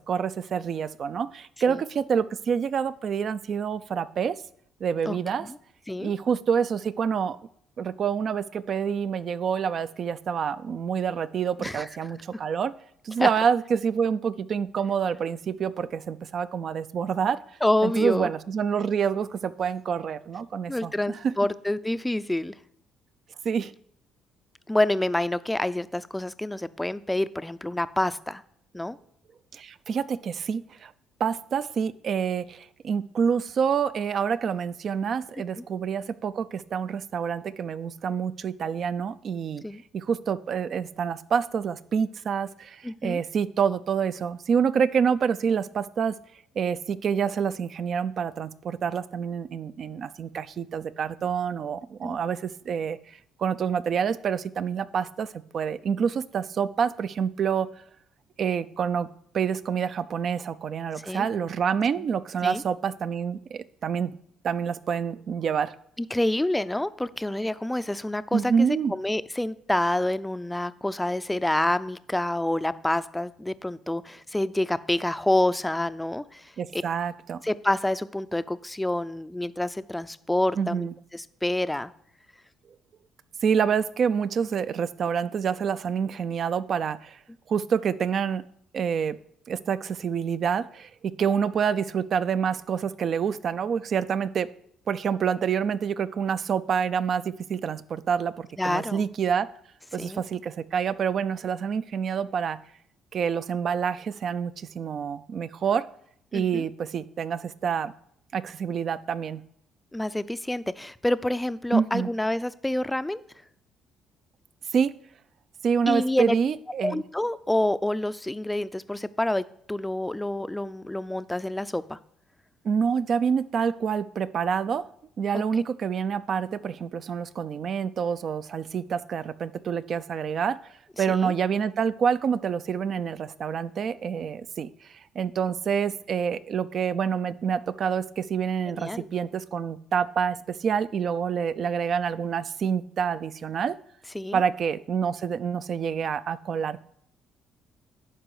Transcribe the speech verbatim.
corres ese riesgo, ¿no? Creo que, Sí. fíjate, lo que sí he llegado a pedir han sido frappés de bebidas, Okey, y sí. justo eso, sí, cuando recuerdo una vez que pedí, me llegó, y la verdad es que ya estaba muy derretido porque hacía mucho calor. Entonces, la verdad es que sí fue un poquito incómodo al principio porque se empezaba como a desbordar. Entonces, Obvio. bueno, esos son los riesgos que se pueden correr, ¿no? Con El eso. transporte es difícil. Sí. Bueno, y me imagino que hay ciertas cosas que no se pueden pedir, por ejemplo, una pasta, ¿no? Fíjate que sí, pasta sí, eh, incluso, eh, ahora que lo mencionas, eh, Ujú. descubrí hace poco que está un restaurante que me gusta mucho italiano y Sí. y justo, eh, están las pastas, las pizzas, Ujú. eh, sí, todo, todo eso. Sí, uno cree que no, pero sí, las pastas, eh, sí que ya se las ingeniaron para transportarlas también en en en así en cajitas de cartón o o Ujú. a veces, eh, con otros materiales, pero sí, también la pasta se puede. Incluso hasta sopas, por ejemplo, eh, cuando pides comida japonesa o coreana, lo que sea, Sí, los ramen, lo que son las sí. sopas también, eh, también también las pueden llevar. Increíble, ¿no? Porque uno diría como esa es una cosa que se Ujú. come sentado en una cosa de cerámica, o la pasta de pronto se llega pegajosa, ¿no? Eh, Exacto. se pasa de su punto de cocción mientras se transporta, Ujú. mientras se espera. Sí, la verdad es que muchos, eh, restaurantes ya se las han ingeniado para justo que tengan, eh, esta accesibilidad y que uno pueda disfrutar de más cosas que le gustan, ¿no? Porque ciertamente, por ejemplo, anteriormente yo creo que una sopa era más difícil transportarla, porque como es Claro, líquida, pues es sí. fácil que se caiga, pero bueno, se las han ingeniado para que los embalajes sean muchísimo mejor Ujú. y, pues sí, tengas esta accesibilidad también. Más eficiente. Pero, por ejemplo, Ujú. ¿alguna vez has pedido ramen? Sí, sí, una ¿Y vez viene pedí, todo eh junto o o los ingredientes por separado y tú lo lo lo lo montas en la sopa? No, ya viene tal cual preparado, ya lo Okey. único que viene aparte, por ejemplo, son los condimentos o salsitas que de repente tú le quieras agregar, pero no, Sí. ya viene tal cual como te lo sirven en el restaurante, eh, sí. Entonces, eh, lo que, bueno, me me ha tocado es que sí vienen en Genial. recipientes con tapa especial y luego le le agregan alguna cinta adicional Sí. para que no se de no se llegue a a colar.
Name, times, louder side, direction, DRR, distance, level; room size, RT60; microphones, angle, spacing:
voice 1, 0.1-4.4 4.8-5.5 6.0-7.4 7.8-12.7 13.0-17.4 17.8-21.4 23.4-23.7 29.5-30.9 31.2-39.6 39.9-46.1 46.6-53.0 53.4-55.3 55.5-57.7 58.4-59.1 59.3-64.1 64.4-65.7 68.3-68.9 76.6-77.4 80.6-80.9 83.4-87.2 87.5-88.4 88.7-89.2 89.5-94.5 94.9-99.5 99.9-102.6 103.1-105.9 106.3-107.9 108.3-109.4 111.7-112.1 114.7-115.0 115.6-117.0 122.6-124.9 125.2-130.6 131.0-134.7 134.9-143.8 144.3-146.8, right 7 dB, 55° right, 15 dB, 0.4 m, -27 dB
voice 2, 5.1-5.6 5.9-6.1 11.6-11.9 13.2-13.3 17.6-18.3 20.7-22.6 24.7-28.4 28.7-29.0 35.6-35.7 39.6-39.8 42.8-43.2 52.0-52.2 61.0-61.3 62.4-62.6 66.1-76.8 77.4-80.9 81.1-81.9 98.6-99.0 100.0-100.2 106.3-106.6 109.9-113.2 115.9-116.4 116.8-122.0 125.3-125.4 131.1-131.3 138.7-139.1 144.1-144.4, left 1 dB, 10° left, 14 dB, 0.4 m, -27 dB
11.0 x 4.6 x 4.8 m, 0.67 s
supercardioid pair, 80°, 0 cm